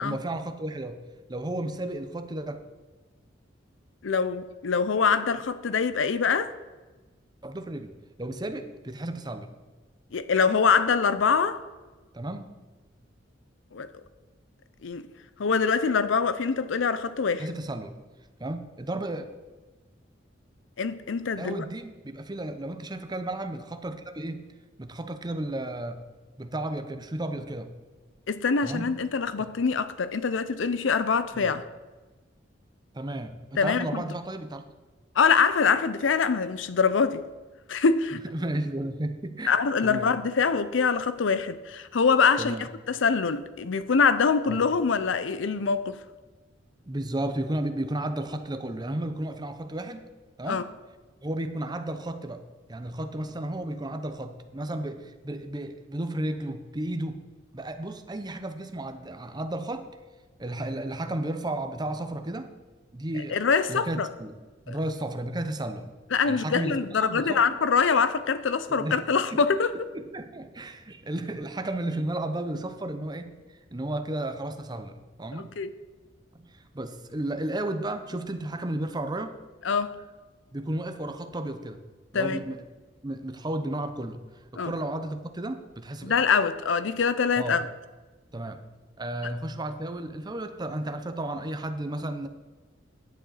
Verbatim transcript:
هما اه. فعلا خط واحد اهو. لو هو مش سابق الخط ده، لو لو هو عدى الخط ده يبقى ايه بقى؟ خبطه في رجله. لو مش سابق بيتحسب تسلل. ي- لو هو عدى الاربعه. تمام. و- يعني هو دلوقتي الاربعه واقفين، انت بتقولي على خط بيتحسب واحد. تسلل. تمام. الضربه انت انت الاوت دلوقتي. دي بيبقى فيه، لو انت شايف كده الملعب متخطط كده بايه، متخطط كده بال بتاع ابيض كده، بشريط ابيض كده. استنى عشان انت تمام. انت لخبطتني اكتر. انت دلوقتي بتقولي في اربعه دفاع. تمام. انت عارف تمام. الاربعه دفاع؟ طيب انت عارف. اه لا، عارفه عارفه الدفاع، لا ما- مش الدرجات دي. ماشي. عارف الاربعه تمام. الدفاع اوكي على خط واحد. هو بقى عشان ياخد تمام تسلل بيكون عداهم كلهم ولا ايه إيه الموقف؟ بالظبط. بيكون بيكون عدى الخط ده كله، يعني هم بيكونوا واقفين على خط واحد. اه. تمام. هو بيكون عدى الخط بقى، يعني الخط مثلا هو بيكون عدى الخط مثلا ب... ب... ب... بضفر رجله، بايده بقى، بص اي حاجه في جسمه عدى, عدى الخط. الح... الحكم بيرفع بتاعه صفرة كده. دي الرايه يبقى كده الصفراء. تسلل. الرايه الصفراء يبقى كده تسلل. لا انا مش الحكم جاهله اللي في الملعب للدرجات دي، انا بيصفر. عارفه الرايه وعارفه الكارت الاصفر والكارت الاحمر. الحكم اللي في الملعب بقى بيصفر ان هو ايه، ان هو كده خلاص تسلل. فاهمني؟ اوكي. بس ال- الاوت بقى، شفت انت الحكم اللي بيرفع الرايه اه. بيكون واقف ورا خط ابيض كده، اللي هو تمام. م- م- متحوط بالملعب كله. الكره لو اه عدت الخط ده بتحسب ده اوت. الاوت. اه دي كده طلعت اه اوت. تمام. آه نخش بقى على الفاول. الفاول انت انت عارفها طبعا، اي حد مثلا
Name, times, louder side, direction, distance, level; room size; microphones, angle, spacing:
voice 1, 0.0-1.0 1.3-2.6 7.4-7.9 8.2-9.5 12.1-12.5 17.4-18.0 18.4-19.3 21.4-24.5 24.8-26.0 26.4-27.7 28.6-29.0 29.4-29.5 31.3-31.5 32.9-34.6 38.3-39.5 39.8-40.1 42.4-42.7 44.5-44.6 46.9-50.0 50.4-50.6 51.2-52.4 52.7-57.2 57.5-59.9 60.4-62.5 62.9-63.4 63.7-64.4 64.7-65.9 66.3-67.6 68.7-69.0 69.3-69.4 69.7-75.5 76.4-76.5 76.7-79.4 80.5-81.8 82.1-82.6 83.0-84.2 84.5-86.2 87.4-87.6 88.3-88.6 89.0-92.3, right 1 dB, 20° right, 0.7 m, -33 dB
voice 2, 4.0-6.5 10.1-11.6 13.7-13.9 14.8-15.1 15.4-17.4 20.8-21.6 28.3-31.6 33.6-34.0 35.2-37.2 37.7-38.2 39.5-46.0 50.5-50.6 63.3-64.1 64.7-64.8 66.1-69.7 75.3-75.7 79.6-79.9 82.1-82.4 84.6-84.7 86.0-87.7, left 5 dB, 85° left, 0.6 m, -24 dB
10.5 x 8.8 x 4.1 m
head